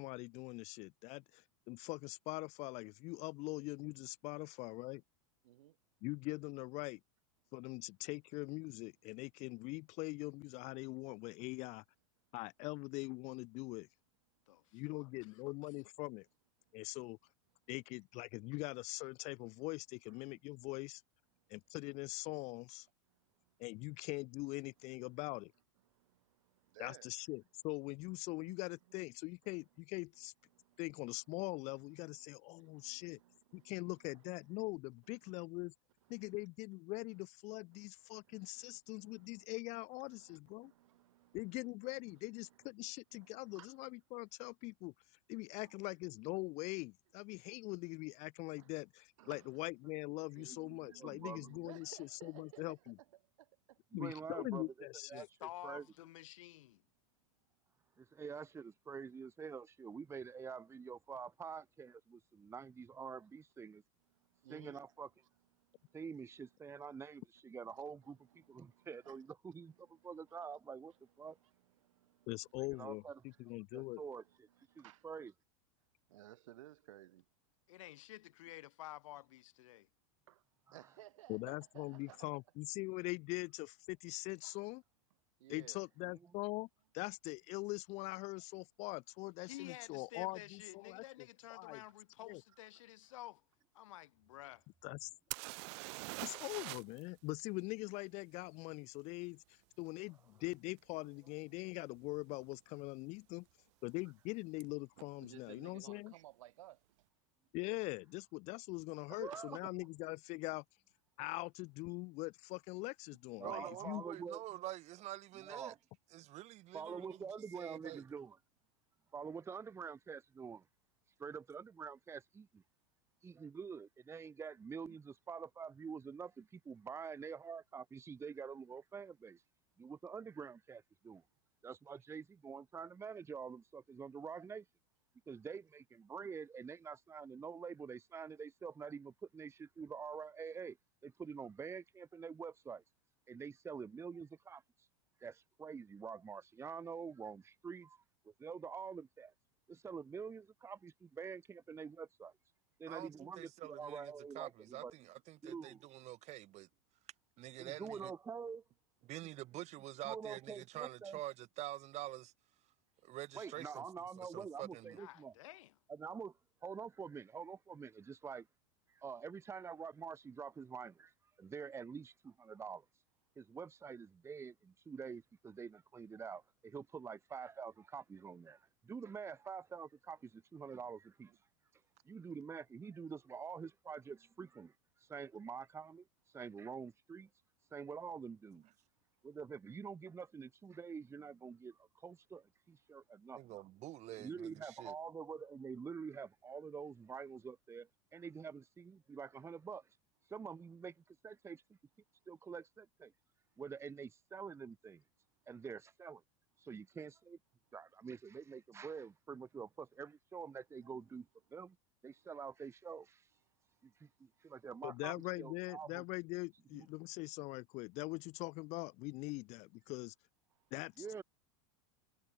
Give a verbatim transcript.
why they doing this shit. That them fucking Spotify, like if you upload your music to Spotify, right? Mm-hmm. You give them the right for them to take your music and they can replay your music how they want with A I, however they want to do it. The you fuck? Don't get no money from it. And so they could, like, if you got a certain type of voice, they can mimic your voice and put it in songs, and you can't do anything about it. Damn. That's the shit. So when you, so when you got to think, so you can't, you can't think on a small level. You got to say, oh shit, you can't look at that. No, the big level is, nigga, they getting ready to flood these fucking systems with these A I artists, bro. They're getting ready. They just putting shit together. This is why we trying to tell people. They be acting like it's no way. I be hating when niggas be acting like that. Like the white man love you so much. Like niggas doing this shit so much to help you. You ain't lying, brother. This A I shit crazy. The machine. This A I shit is crazy as hell. Shit, we made an A I video for our podcast with some nineties R and B singers singing mm-hmm. our fucking theme and shit, saying our names and shit. Got a whole group of people in there. Don't even know who these motherfuckers are. I'm like, what the fuck? It's over. People gonna do it. Shit. This shit is crazy. Yeah, that shit is crazy. It ain't shit to create a five R beats today. Well, that's gonna become. You see what they did to fifty Cent song? Yeah. They took that song. That's the illest one I heard so far. Tore that he shit into an R and B song. Nigga, that nigga turned around and reposted that shit himself. I'm like, bruh. That's that's over, man. But see, when niggas like that got money, so they so when they did they part of the game, they ain't got to worry about what's coming underneath them. But they getting their little crumbs now. You know what I'm saying? Come up like us. Yeah, this what that's what's gonna hurt. So now niggas gotta figure out how to do what fucking Lex is doing. No, like, if you wait, no, like it's not even no. that. It's really follow what the underground niggas doing. Follow what the underground cats are doing. Straight up, the underground cats eating, eating good, and they ain't got millions of Spotify viewers or nothing. People buying their hard copies, so they got a little fan base. Do what the underground cats is doing. That's why Jay-Z going trying to manage all them suckers under Rock Nation. Because they making bread and they not signed to no label. They signed it themselves, not even putting their shit through the R I A A. They put it on Bandcamp and their websites. And they selling millions of copies. That's crazy. Rock Marciano, Rome Streets, Griselda, all them cats. They're selling millions of copies through Bandcamp and their websites. They're not I don't even think they selling millions of copies. Like I think I think that they doing okay, but nigga, that doing nigga, okay. Benny the Butcher was out there, okay, nigga, trying to charge a thousand dollars registration. Wait, no, no, no, wait. I'm gonna say this one. Damn. And I'm gonna hold on for a minute. Hold on for a minute. Just like uh, every time that Rock Marcy drop his vinyls, they're at least two hundred dollars. His website is dead in two days because they done cleaned it out, and he'll put like five thousand copies on there. Do the math. Five thousand copies is two hundred dollars a piece. You do the math, and he do this with all his projects frequently. Same with My Comic, same with Rome Streets, same with all them dudes. Whatever. You don't get nothing in two days, you're not gonna get a coaster, a T-shirt, or nothing. They're gonna bootleg. They literally have shit. all the and they literally have all of those vinyls up there, and they can have a C D be like a hundred bucks. Some of them even making cassette tapes too. People still collect cassette tapes, whether and they selling them things, and they're selling. So you can't say. I mean, so they make the bread pretty much. Plus, every show them that they go do for them, they sell out their show. Like that, but that right there, that right there. Let me say something right quick. That what you're talking about? We need that because that's yeah.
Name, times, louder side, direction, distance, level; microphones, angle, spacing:
voice 1, 0.0-5.0 6.0-7.0 7.5-11.8 12.3-13.9 14.7-16.3 16.7-17.2 17.7-21.0 21.5-22.9 23.6-25.5 26.8-30.3 30.8-33.2 33.5-35.7 36.1-40.7 41.3-44.9 45.3-52.8 53.9-55.3 72.3-73.0 73.4-74.0 81.3-84.8 85.5-86.7 86.9-91.0 91.5-91.8 92.3-92.4 94.8-95.1 96.2-99.4 99.8-103.5 103.8-106.1 107.5-110.6 111.2-114.0 214.8-220.1 220.7-221.2, left 24 dB, 45° left, 0.4 m, -43 dB
voice 2, 5.4-5.8 16.7-16.8 20.1-20.2 21.3-21.5 23.0-23.6 25.1-25.2 25.8-27.3 28.4-28.9 29.4-29.6 30.1-31.3 31.8-34.6 35.0-35.4 36.0-36.5 37.1-37.2 37.7-37.9 38.2-39.6 40.0-43.8 45.6-45.7 47.5-47.6 48.6-48.7 49.2-49.6 50.4-53.8 64.0-64.8 65.2-65.3 65.6-66.0 66.3-66.8 67.5-69.3 69.6-70.6 70.8-72.5 73.3-75.1 76.1-77.3 80.3-80.4 80.7-82.3 84.5-84.6 85.4-85.8 92.7-93.1 105.2-106.8 109.3-109.4 210.8-211.0 212.1-212.3 213.7-214.5 220.5-220.7, right 15 dB, 75° right, 3.2 m, -61 dB
voice 3, 14.5-15.5 55.4-56.8 77.7-79.9 89.4-93.4 93.7-94.6 165.0-165.7, left 16 dB, 75° left, 1.9 m, -52 dB
voice 4, 50.4-51.5 53.9-55.8 58.0-63.8 64.5-65.1 65.9-71.4 72.8-73.2 73.7-74.5 74.8-75.3 109.1-109.5 113.4-114.4 115.4-115.8 116.7-118.4 119.1-120.6 121.2-122.6 123.2-129.4 129.8-131.2 131.6-134.6 135.3-140.8 141.0-142.8 143.3-144.6 145.2-149.3 149.7-152.3 152.8-154.9 155.4-155.8 157.6-158.6 160.0-161.2 163.3-165.3 165.9-166.3 166.6-168.5 168.9-171.1 171.4-172.8 173.4-181.3 182.1-184.7 185.0-186.0 186.3-187.3 187.7-188.6 189.2-193.4 194.1-199.9 200.3-201.6 202.3-203.1 203.6-205.0 205.5-206.2 206.6-207.4 207.7-211.3 211.5-211.8 212.0-213.3 213.8-216.0 216.7-216.9 221.0-221.2, right 6 dB, 15° right, 0.9 m, -47 dB
sound 1, 95.3-97.0 97.3-97.4 100.8-100.9 101.5-101.7 102.0-102.6 104.6-104.7 105.0-105.1, right 28 dB, 60° right, 0.5 m, -44 dB
voice 5, 113.4-115.7 116.1-117.2 117.5-118.0 152.9-156.7 157.4-158.1 159.1-162.3 163.0-163.8 164.2-165.0 193.3-194.9, right 16 dB, 40° right, 2.1 m, -47 dB
hypercardioid pair, 115°, 17 cm